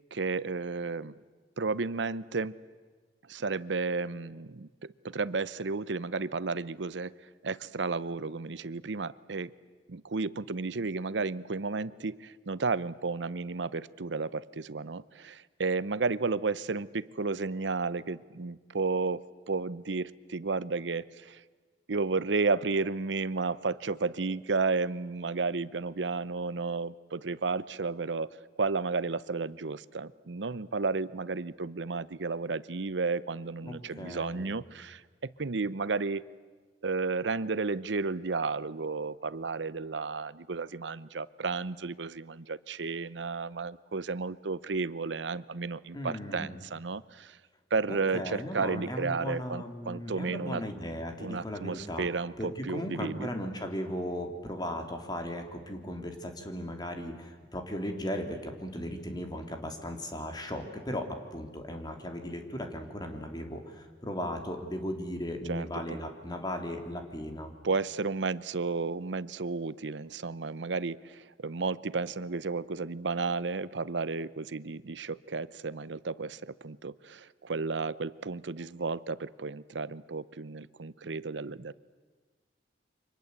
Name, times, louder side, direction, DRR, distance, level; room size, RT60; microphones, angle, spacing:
voice 1, 0.1-1.1 1.6-2.6 3.3-7.1 7.4-9.5 9.9-21.4 21.9-28.3 28.6-36.2 36.8-47.4 47.7-50.6 51.2-53.3 65.5-66.0 67.6-81.7, right 4 dB, 90° right, 17 dB, 0.8 m, -32 dB
voice 2, 33.6-34.6 45.9-46.6 47.9-52.1 52.4-67.5, left 1 dB, 25° left, 4 dB, 3.1 m, -37 dB
29.0 x 25.0 x 8.2 m, 1.4 s
head